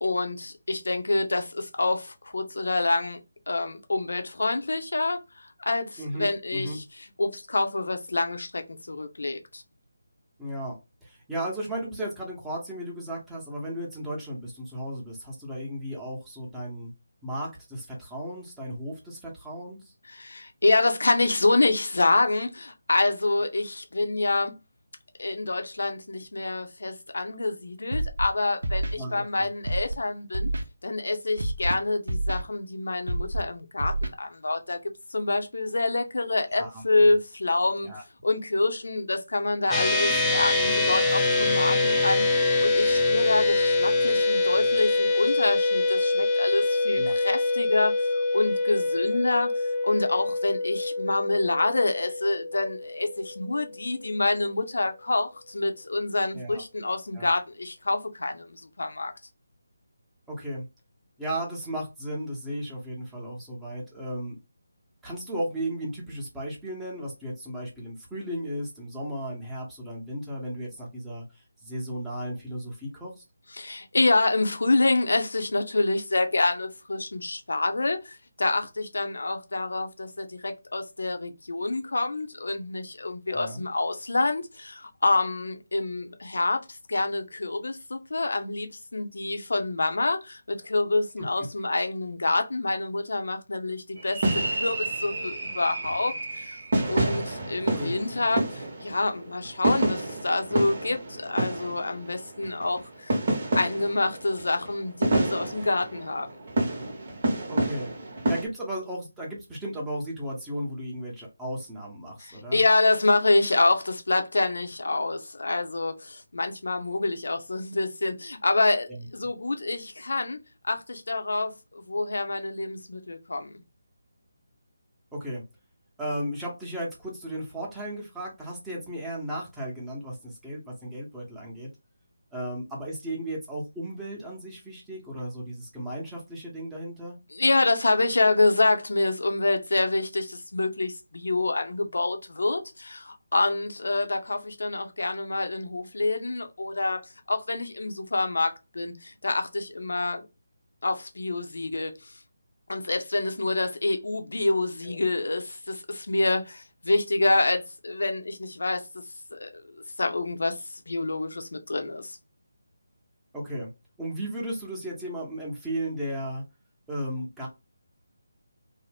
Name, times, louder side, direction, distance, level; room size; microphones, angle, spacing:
voice 1, 0.0-3.2 3.5-9.6 20.1-24.5 25.2-30.5 30.8-34.8 35.1-37.9 38.2-42.3 42.6-59.1 73.5-94.2 94.6-96.6 96.9-103.2 103.5-106.3 112.2-120.4 120.7-123.6 137.3-147.0 147.3-150.3 150.8-151.9 152.7-158.8 159.3-160.6 160.9-162.2, left 2 dB, 70° left, 0.6 m, -27 dB
voice 2, 6.0-6.8 10.4-10.7 11.0-16.9 17.2-19.9 29.0-29.5 36.6-37.1 37.8-38.0 47.0-47.1 56.3-56.6 57.1-57.3 60.3-60.6 61.2-64.4 65.0-73.1 83.3-83.6 97.3-97.5 97.7-97.9 107.5-107.9 108.2-112.6 118.9-119.1 125.1-125.4 126.0-131.7 132.3-137.2 154.8-155.0 163.3-163.7 164.0-166.4 166.9-167.5, right 1 dB, 5° right, 0.8 m, -35 dB
Scratching (performance technique), 27.9-28.3 28.6-28.9 29.6-29.9 30.3-30.6 31.4-31.7 32.1-32.4 33.1-33.4 33.8-34.1, right 1 dB, 80° right, 0.5 m, -27 dB
sound 1, 39.7-53.3, left 3 dB, 10° left, 0.4 m, -24 dB
sound 2, 94.0-108.5, right 1 dB, 45° right, 0.9 m, -29 dB
2.7 x 2.0 x 3.3 m
figure-of-eight pair, 160°, 0 cm